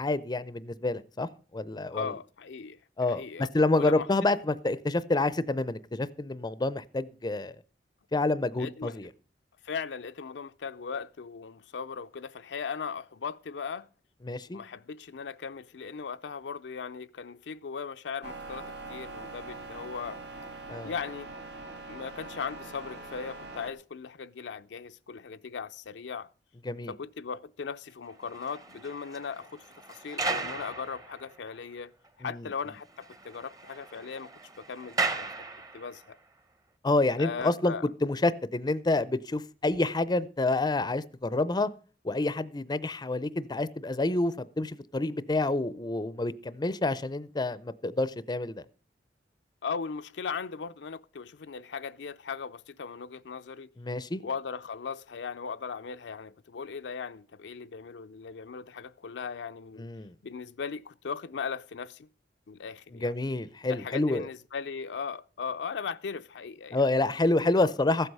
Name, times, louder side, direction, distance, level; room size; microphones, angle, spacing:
voice 1, 0.0-2.1 3.0-7.6 8.1-9.1 14.2-14.6 20.7-20.9 26.7-26.9 32.2-32.5 36.8-37.7 38.0-41.7 42.0-48.6 53.8-54.2 59.8-60.1 63.0-64.3 66.7-68.1, left 2 dB, 25° left, 0.5 m, -28 dB
voice 2, 1.9-2.8 3.1-3.5 3.8-4.3 8.6-9.0 9.6-13.9 14.5-20.2 20.8-21.3 21.9-26.3 26.9-31.9 32.2-34.3 34.6-35.3 35.7-36.2 37.2-37.8 49.6-53.7 54.2-59.9 60.2-62.1 62.5-63.1 63.7-66.8, left 6 dB, 75° left, 0.5 m, -38 dB
sound 1, 18.2-23.7, right 3 dB, 90° right, 2.7 m, -43 dB
sound 2, 28.0-31.5 32.0-32.1 32.5-32.6 32.9-36.1, right 3 dB, 20° right, 0.8 m, -36 dB
14.5 x 7.9 x 5.4 m
head